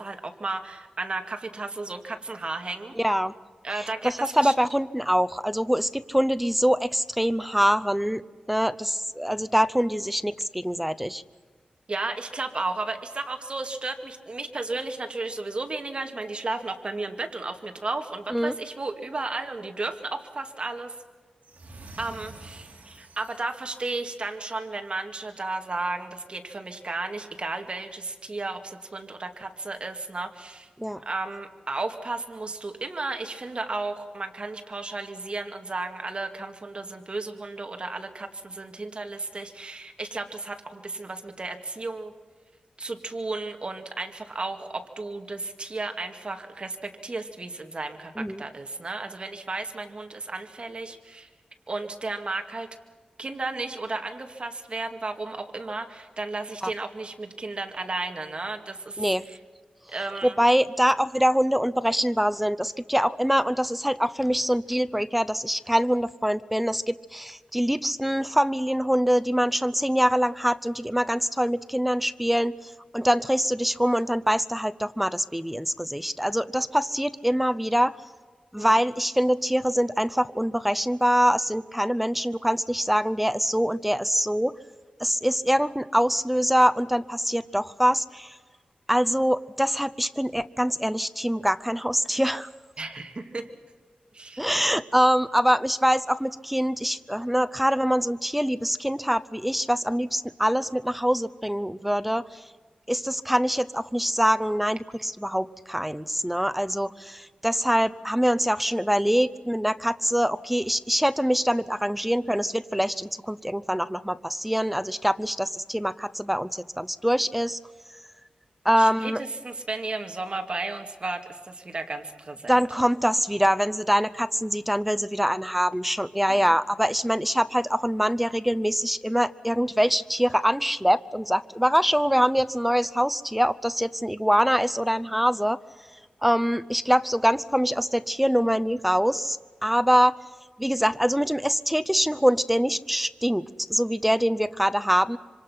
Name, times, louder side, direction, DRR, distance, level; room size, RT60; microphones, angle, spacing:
voice 1, 0.0-3.0 3.6-4.5 11.9-20.9 22.0-30.7 31.0-42.1 42.8-51.3 51.7-52.7 53.2-59.4 59.9-60.4 78.6-78.8 92.8-93.5 94.1-94.4 118.8-122.5 126.3-126.6, right 3 dB, 40° right, 5 dB, 2.2 m, -33 dB
voice 2, 3.0-3.3 4.0-8.2 8.5-11.2 18.3-18.5 30.8-31.0 48.2-48.4 56.6-56.7 59.0-59.2 60.2-72.6 72.9-78.0 78.5-84.6 85.0-88.4 88.9-92.5 94.4-102.3 102.9-117.6 118.6-119.2 122.5-135.6 136.2-140.2 140.6-145.2, equal, 5° right, 15 dB, 0.7 m, -24 dB
Game wizard sound rpg game, 21.4-24.7, right 2 dB, 75° right, 3.6 m, -48 dB
26.5 x 25.5 x 5.8 m, 1.5 s
wide cardioid pair, 95°, 3 cm